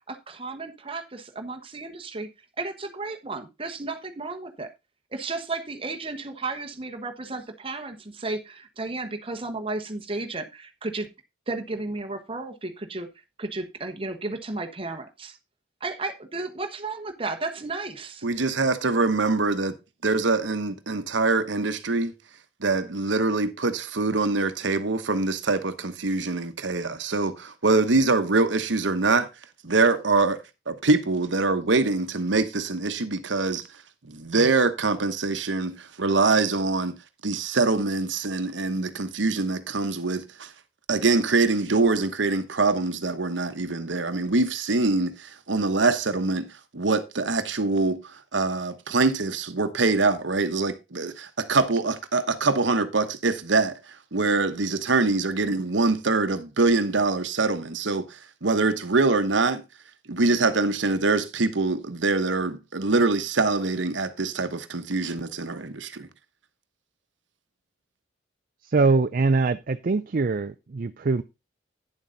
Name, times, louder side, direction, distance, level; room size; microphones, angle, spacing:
voice 1, 0.1-2.3 2.6-4.7 5.1-11.1 11.5-13.1 13.4-15.4 15.8-18.3, right 3 dB, 30° right, 1.2 m, -33 dB
voice 2, 18.2-19.8 20.0-22.1 22.6-29.3 29.6-33.7 34.0-37.0 37.2-40.5 40.9-59.6 60.1-66.1, right 3 dB, 75° right, 1.1 m, -24 dB
voice 3, 68.6-71.2, right 3 dB, 45° right, 0.4 m, -23 dB
10.0 x 7.4 x 3.9 m
head